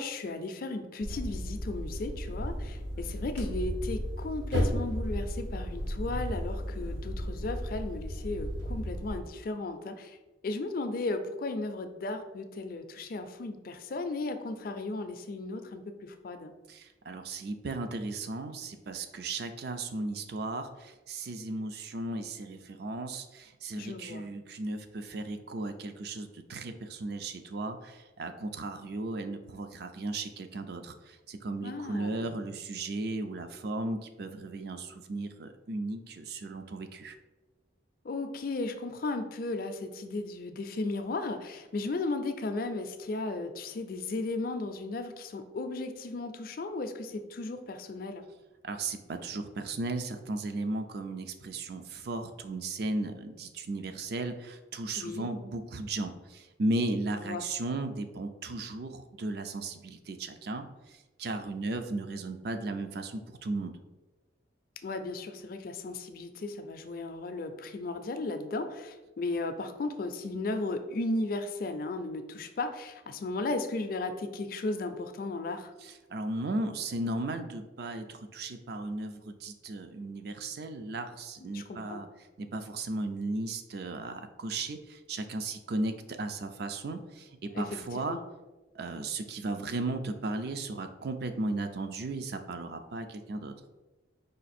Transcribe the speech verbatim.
Je suis allée faire une petite visite au musée, tu vois, et c'est vrai que j'ai été complètement bouleversée par une toile, alors que d'autres œuvres, elles, me laissaient euh, complètement indifférente, hein. Et je me demandais euh, pourquoi une œuvre d'art peut-elle toucher à fond une personne et, à contrario, en laisser une autre un peu plus froide. Alors c'est hyper intéressant, c'est parce que chacun a son histoire, ses émotions et ses références. C'est Je vrai vois. que- qu'une œuvre peut faire écho à quelque chose de très personnel chez toi, à contrario, elle ne provoquera rien chez quelqu'un d'autre. C'est comme les Ah, couleurs, le sujet ou la forme qui peuvent réveiller un souvenir euh, unique selon ton vécu. ok, je comprends un peu là cette idée du- d'effet miroir, mais je me demandais quand même, est-ce qu'il y a, euh, tu sais, des éléments dans une œuvre qui sont objectivement touchants ou est-ce que c'est toujours personnel? Alors c'est pas toujours personnel, certains éléments comme une expression forte ou une scène euh, dite universelle touchent souvent Oui, beaucoup de gens. Mais la je vois. réaction dépend toujours de la sensibilité de chacun, car une œuvre ne résonne pas de la même façon pour tout le monde. Ouais, bien sûr, c'est vrai que la sensibilité, ça va jouer un rôle primordial là-dedans. Mais euh, par contre, si une œuvre universelle, hein, ne me touche pas, à ce moment-là, est-ce que je vais rater quelque chose d'important dans l'art? Alors non, c'est normal de ne pas être touché par une œuvre dite euh, universelle. L'art ce n'est Je pas, comprends. n'est pas forcément une liste euh, à cocher. Chacun s'y connecte à sa façon. Et Effectivement. parfois, euh, ce qui va vraiment te parler sera complètement inattendu et ça parlera pas à quelqu'un d'autre.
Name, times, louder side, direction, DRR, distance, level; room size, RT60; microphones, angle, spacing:
voice 1, 0.0-10.2 10.4-16.5 23.7-24.2 31.6-32.4 38.0-48.2 55.0-55.3 57.2-57.4 64.8-75.7 81.5-82.0 87.5-87.6 87.9-88.2, left 2 dB, 50° left, 7 dB, 0.4 m, -35 dB
sound 1, 1.0-9.2, equal, 85° right, 0.9 m, -34 dB
voice 2, 16.7-37.2 48.6-60.7 61.2-63.7 75.8-82.1 82.4-88.2 88.8-93.5, right 2 dB, 55° right, 8 dB, 0.4 m, -36 dB
5.0 x 2.5 x 4.2 m, 1.1 s
head